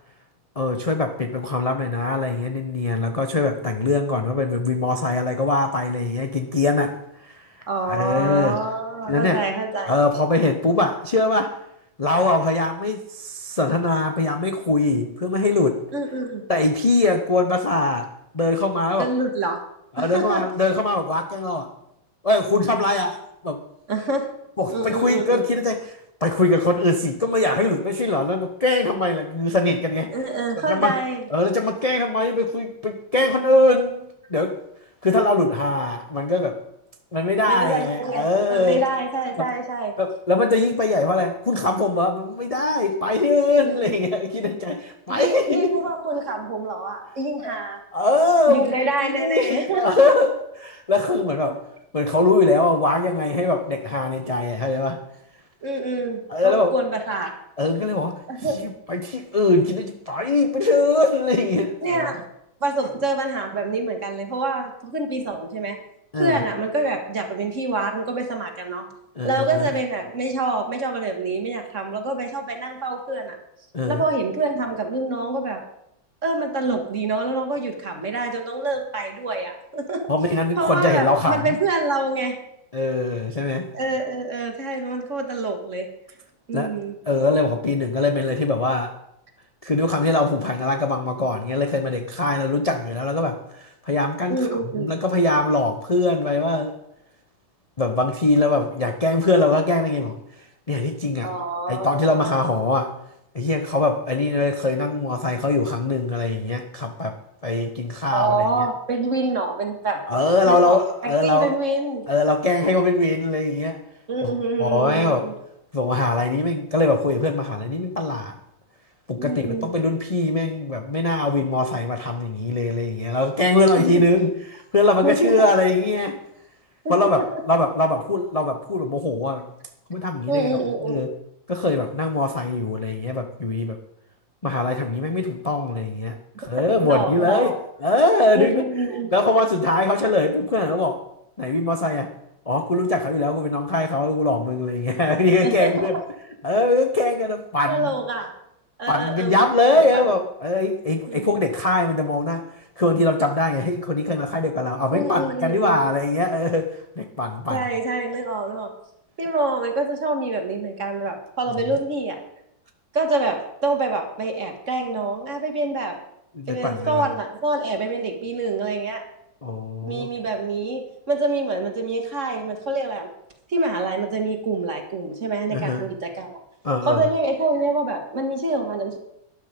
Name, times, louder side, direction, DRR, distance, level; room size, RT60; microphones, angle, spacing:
voice 1, 0.6-7.0 7.2-7.4 7.9-8.6 9.1-9.4 9.9-11.6 12.0-15.8 16.5-18.1 18.3-19.1 20.0-21.7 22.2-23.6 24.6-30.1 30.7-31.0 31.3-34.5 35.0-36.6 37.1-38.9 39.4-39.5 40.0-45.8 47.4-47.5 47.9-51.6 51.9-55.0 56.3-56.7 57.6-58.2 58.5-62.1 66.1-66.4 69.2-69.7 73.7-74.0 80.1-81.6 82.7-83.7 86.5-86.7 87.1-88.9 89.6-94.5 94.8-96.8 97.8-100.2 100.7-101.3 101.7-103.0 103.3-107.2 107.4-108.7 110.1-111.5 112.1-113.8 114.2-114.3 114.6-115.3 115.7-118.3 119.1-126.2 126.9-129.5 129.9-130.6 130.9-131.1 131.5-133.8 134.4-138.6 139.1-141.0 141.4-142.1 142.5-145.9 146.4-147.9 148.9-157.6 166.3-167.1 169.4-170.1 175.5-175.9 176.6-177.1, left 2 dB, 35° left, 5 dB, 0.6 m, -22 dB
voice 2, 7.7-10.0 15.9-16.4 19.0-19.6 20.0-20.5 23.9-24.3 24.7-25.5 30.1-31.3 37.5-40.0 43.6-44.0 45.1-47.8 48.5-50.0 51.4-51.6 55.6-57.4 58.3-58.6 61.8-62.2 62.6-65.8 66.2-68.9 69.2-73.4 73.9-75.6 76.2-80.1 80.6-82.4 83.7-85.9 86.5-87.0 94.3-94.9 101.2-102.4 108.1-110.1 110.5-112.1 114.1-115.3 119.2-119.7 123.9-124.1 125.0-125.5 126.9-127.4 130.3-131.0 136.8-137.5 138.3-139.1 145.4-145.9 147.7-148.3 148.8-150.1 151.1-151.3 154.9-155.8 157.5-158.7 159.2-162.2 162.9-166.0 166.5-169.0 169.8-173.1 173.5-176.3 176.9-179.0, right 2 dB, 40° right, 5 dB, 2.0 m, -26 dB
12.5 x 11.5 x 5.2 m, 0.79 s
omnidirectional pair, 2.1 m